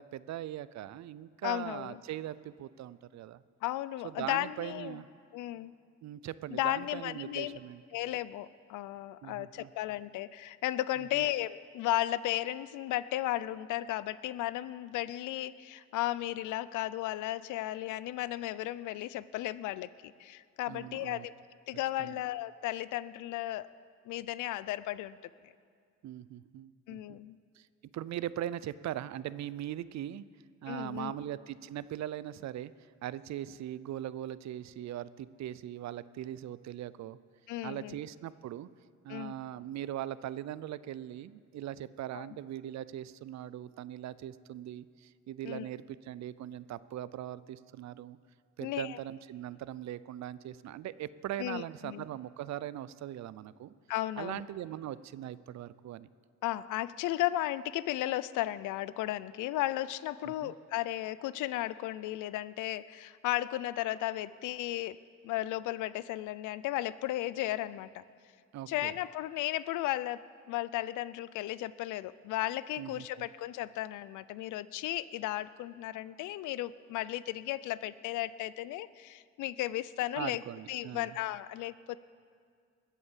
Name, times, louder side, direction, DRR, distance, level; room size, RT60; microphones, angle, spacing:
voice 1, 0.0-3.4 4.0-5.1 6.0-7.8 9.2-9.7 11.0-11.2 20.7-21.3 22.0-22.2 26.0-27.2 27.5-27.7 27.9-30.2 30.6-32.7 33.0-37.2 37.6-38.7 39.0-48.2 48.6-53.7 54.2-56.1 60.2-60.5 68.5-68.9 72.8-73.3 80.1-81.1, right 12 dB, 65° right, 17 dB, 0.5 m, -40 dB
voice 2, 1.4-2.0 3.6-5.0 5.3-5.7 6.5-7.6 7.9-21.3 21.7-23.7 24.1-25.2 25.4-25.5 26.9-27.4 30.7-31.2 37.5-38.0 39.1-39.4 42.1-42.3 45.4-45.7 48.6-49.0 51.4-52.0 53.9-54.4 56.4-65.0 65.2-68.0 68.7-80.4 80.7-82.0, left 15 dB, 90° left, 18 dB, 0.5 m, -35 dB
21.0 x 8.4 x 7.3 m, 2.1 s
cardioid pair, 90°, 30 cm